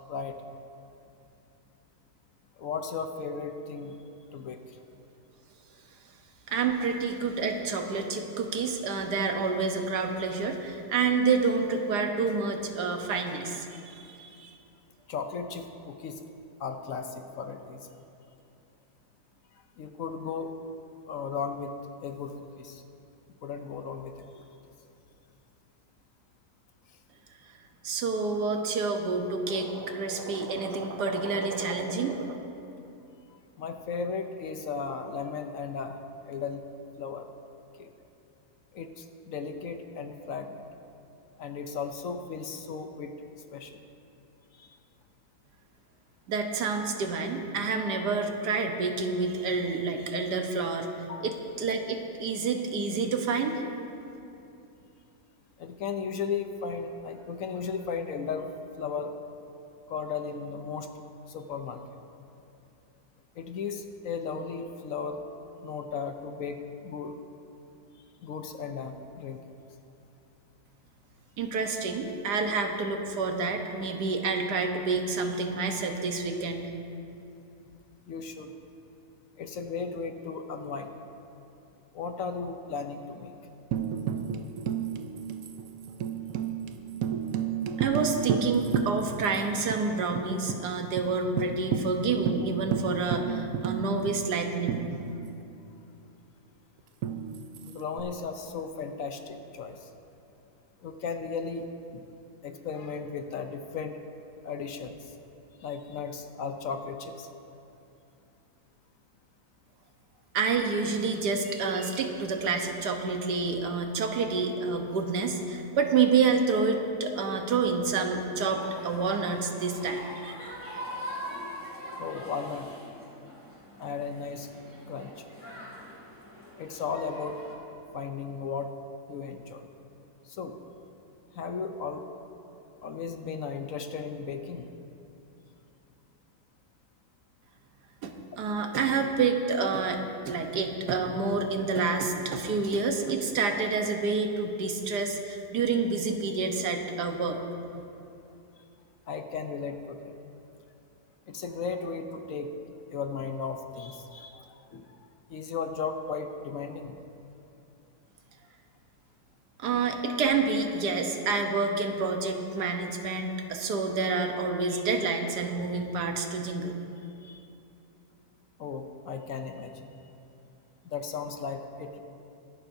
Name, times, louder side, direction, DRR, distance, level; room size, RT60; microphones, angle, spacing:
voice 1, 2.6-4.0 4.3-4.8 15.1-16.2 16.6-17.9 19.8-20.5 21.1-21.7 22.0-22.8 23.4-24.4 33.6-36.0 36.2-36.6 37.0-37.3 37.8-37.9 38.7-40.6 41.4-43.1 43.5-43.8 44.6-44.8 51.1-51.2 55.6-58.5 58.8-59.1 59.9-60.9 61.3-61.8 63.4-65.2 65.6-67.2 68.2-69.4 78.1-78.5 79.4-80.9 81.9-83.3 97.6-99.9 100.8-102.0 102.4-104.0 104.4-105.1 105.6-107.3 122.0-122.7 123.8-124.5 124.9-125.2 126.6-127.4 127.9-128.7 129.1-129.7 130.2-130.6 131.3-132.1 132.8-134.7 149.1-150.1 151.3-152.5 152.9-155.0 155.3-157.0 167.2-167.5 168.6-169.9 170.8-172.0, left 5 dB, 65° left, 7 dB, 0.9 m, -35 dB
voice 2, 6.5-14.5 27.8-32.4 46.3-53.7 71.4-76.7 87.8-94.8 110.3-120.3 138.0-147.4 159.6-166.7, right 4 dB, 85° right, 4 dB, 1.5 m, -28 dB
Tambourine, 83.7-89.4 89.7-89.8 90.1-90.6 91.0-91.1 91.4-95.5 97.0-98.0, right 7 dB, 65° right, 1.0 m, -32 dB
sound 1, 118.4-127.5, equal, 10° left, 3.1 m, -42 dB
22.0 x 11.5 x 2.7 m, 2.7 s
omnidirectional pair, 1.7 m